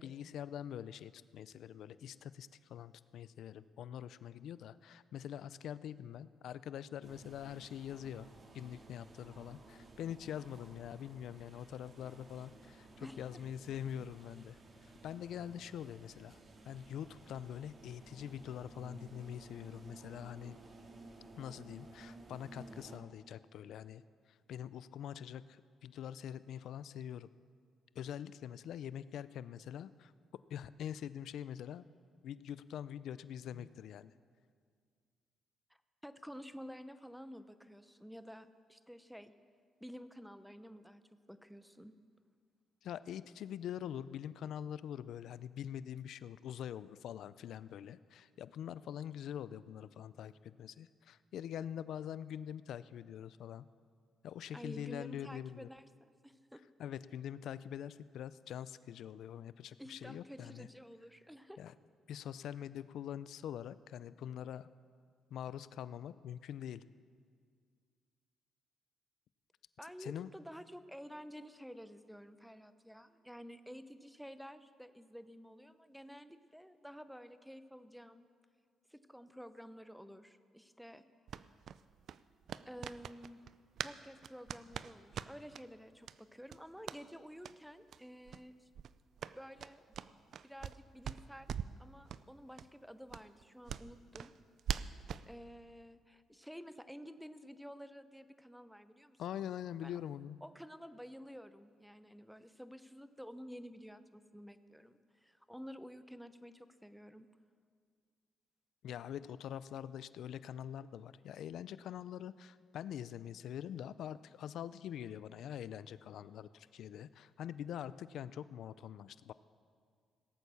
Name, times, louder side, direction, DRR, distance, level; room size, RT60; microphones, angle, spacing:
voice 1, 0.0-8.3 8.5-16.4 16.7-20.6 21.4-24.0 24.5-27.3 28.0-30.1 30.5-31.9 32.2-34.1 42.8-53.7 54.2-55.7 56.8-60.7 61.6-61.7 62.1-64.7 65.3-66.8 70.0-70.3 99.2-100.4 108.8-119.3, left 10 dB, 75° left, 16 dB, 0.4 m, -44 dB
sound 1, 7.0-23.0, right 2 dB, 45° right, 1.9 m, -56 dB
voice 2, 13.0-13.4 36.0-39.3 39.8-41.0 41.3-42.0 54.5-56.6 59.8-61.6 69.8-78.3 78.9-81.0 82.7-83.4 83.8-88.7 89.3-89.8 90.4-94.3 95.3-99.5 99.8-99.9 100.4-107.3, equal, ahead, 12 dB, 0.7 m, -51 dB
sound 2, 81.3-84.0 84.2-85.6 86.0-86.2 86.5-87.0 87.4-87.6 87.9-88.0 88.3-88.4 88.7-90.8 91.0-91.8 92.1-92.2 92.6-92.7 93.1-95.3, right 8 dB, 65° right, 0.4 m, -43 dB
18.0 x 8.4 x 6.9 m, 2.1 s
cardioid pair, 90°, 0 cm